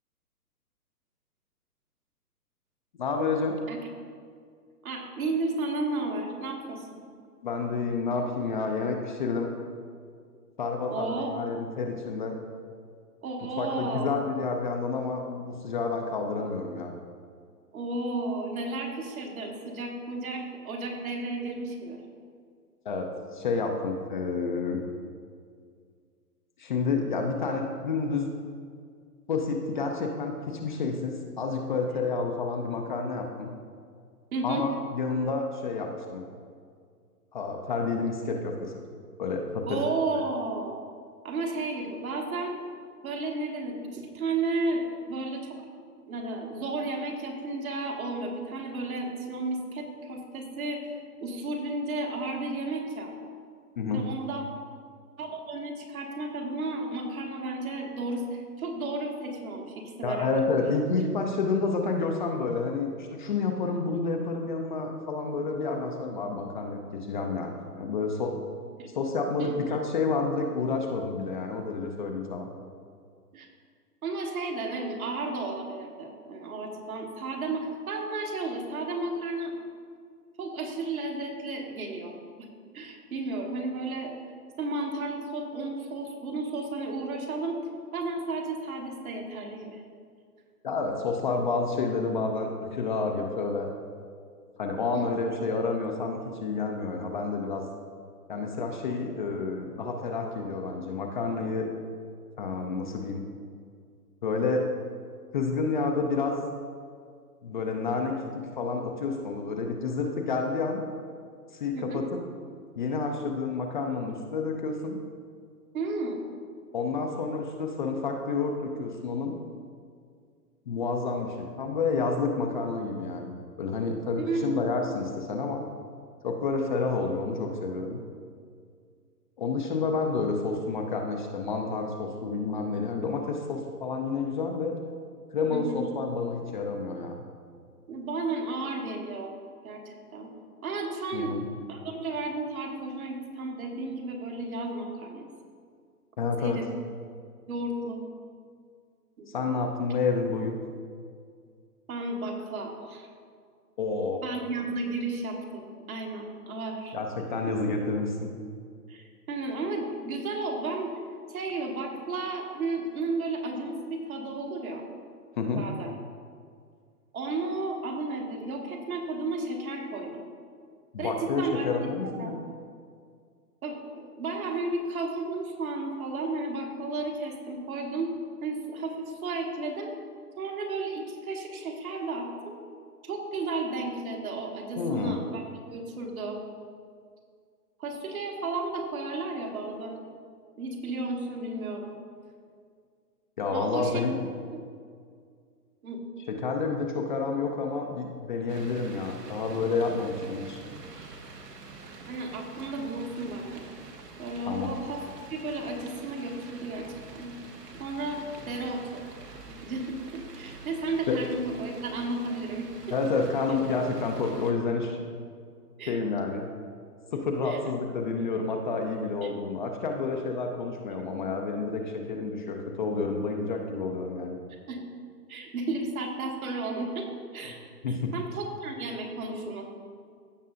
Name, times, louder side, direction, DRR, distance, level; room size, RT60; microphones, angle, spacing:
voice 1, 3.0-3.6 7.4-9.5 10.6-12.4 13.6-16.9 22.9-24.8 26.6-28.3 29.3-33.5 34.4-36.2 37.3-38.7 39.2-39.8 53.8-54.1 60.0-68.4 68.9-72.5 90.6-93.7 94.6-97.6 98.3-101.7 102.4-103.2 104.2-104.7 105.3-106.5 107.4-108.1 108.6-110.8 111.5-112.2 112.8-115.0 116.7-119.3 120.7-125.6 126.2-128.0 129.4-134.7 135.3-137.2 141.1-141.5 146.2-146.6 149.3-150.6 153.8-154.2 156.9-158.3 165.4-165.6 170.9-172.3 184.8-185.2 193.4-194.3 196.3-200.6 204.5-204.7 211.1-211.2 212.9-215.0 215.8-216.5 217.1-224.4 227.8-228.1, left 4 dB, 30° left, 3 dB, 0.6 m, -29 dB
voice 2, 4.8-6.9 10.9-11.3 13.2-14.1 17.7-22.0 34.3-34.7 39.7-40.8 41.2-42.6 43.0-45.6 46.1-50.9 51.2-53.1 53.9-54.4 55.2-60.4 68.8-68.9 69.4-69.7 73.3-73.5 74.0-79.5 80.4-82.1 82.4-82.5 82.7-84.2 84.6-87.6 87.9-89.8 94.9-95.1 111.7-112.0 115.7-116.3 124.2-124.9 135.5-135.8 137.9-139.3 139.6-140.3 140.6-141.4 141.7-145.3 146.4-146.7 147.5-148.0 149.2-149.5 151.9-153.1 154.2-157.0 158.9-160.9 161.3-164.8 165.6-165.9 167.1-170.2 171.0-172.3 173.6-178.1 178.4-179.9 180.4-182.5 183.0-186.4 187.8-190.0 190.6-192.0 193.5-194.0 195.8-196.0 202.1-203.7 204.2-205.0 205.3-207.3 207.8-209.0 209.5-212.7 215.8-216.0 217.1-217.6 219.2-219.3 224.7-224.8 225.3-227.1 227.3-227.6 227.9-229.6, right 2 dB, 60° right, 1 dB, 1.7 m, -33 dB
sound 1, 198.5-214.5, right 3 dB, 75° right, 1.5 m, -46 dB
15.0 x 6.4 x 2.5 m, 2.1 s
hypercardioid pair, 135°, 48 cm